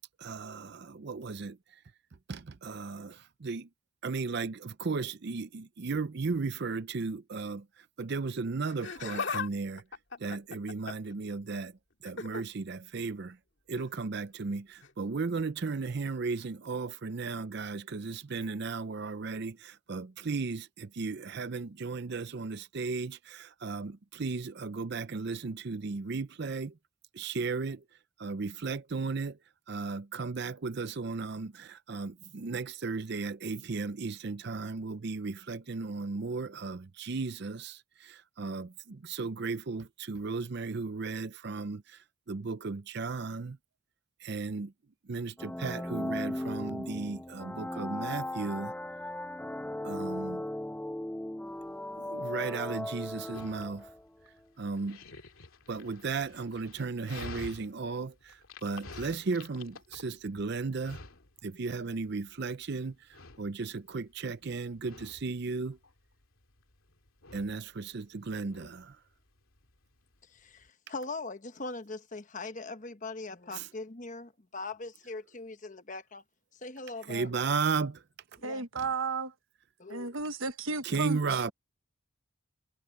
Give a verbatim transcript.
uh, what was it? Uh, the I mean, like, of course, you you you referred to, uh, but there was another part in there that it reminded me of that that mercy, that favor. It'll come back to me. But we're going to turn the hand raising off for now, guys, because it's been an hour already. But please, if you haven't joined us on the stage, um, please uh, go back and listen to the replay, share it, uh, reflect on it. Uh, come back with us on um, um, next Thursday at eight p.m. Eastern Time. We'll be reflecting on more of Jesus. Uh, so grateful to Rosemary, who read from the book of John, and Minister Pat, who read from the uh, book of Matthew, um, right out of Jesus's mouth. Um, but with that, I'm going to turn the hand raising off. But let's hear from Sister Glenda. If you have any reflection or just a quick check-in, good to see you. And that's for Sister Glenda. Hello, I just wanted to say hi to everybody. I popped in here. Bob is here too. He's in the background. Say hello, Bob. Hey, Bob. Hey, Bob. And who's the cute King coach? Rob.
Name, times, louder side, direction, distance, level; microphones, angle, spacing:
voice 1, 0.2-1.8 2.3-3.7 4.0-9.8 10.2-11.7 12.0-13.4 13.7-26.8 27.1-27.8 28.2-29.4 29.7-43.6 44.2-44.7 45.1-48.7 49.8-50.4 52.0-53.9 54.6-55.0 55.7-61.0 61.4-65.8 67.3-69.0 73.5-73.7 77.0-78.0 78.8-78.9 80.8-81.5, right 4 dB, 55° right, 0.5 m, -35 dB
Laughter, 8.7-9.5 9.8-11.1 12.0-12.4 13.7-13.9 14.8-14.9, left 5 dB, 60° left, 2.3 m, -37 dB
sound 1, 45.4-54.0, left 1 dB, 5° left, 0.4 m, -37 dB
Dog, 51.5-70.7, left 3 dB, 85° left, 2.6 m, -51 dB
voice 2, 70.3-76.2 76.6-77.3 78.4-78.6 79.8-80.2, left 3 dB, 40° left, 1.1 m, -41 dB
voice 3, 78.4-79.3 79.9-81.4, right 4 dB, 75° right, 1.3 m, -34 dB
head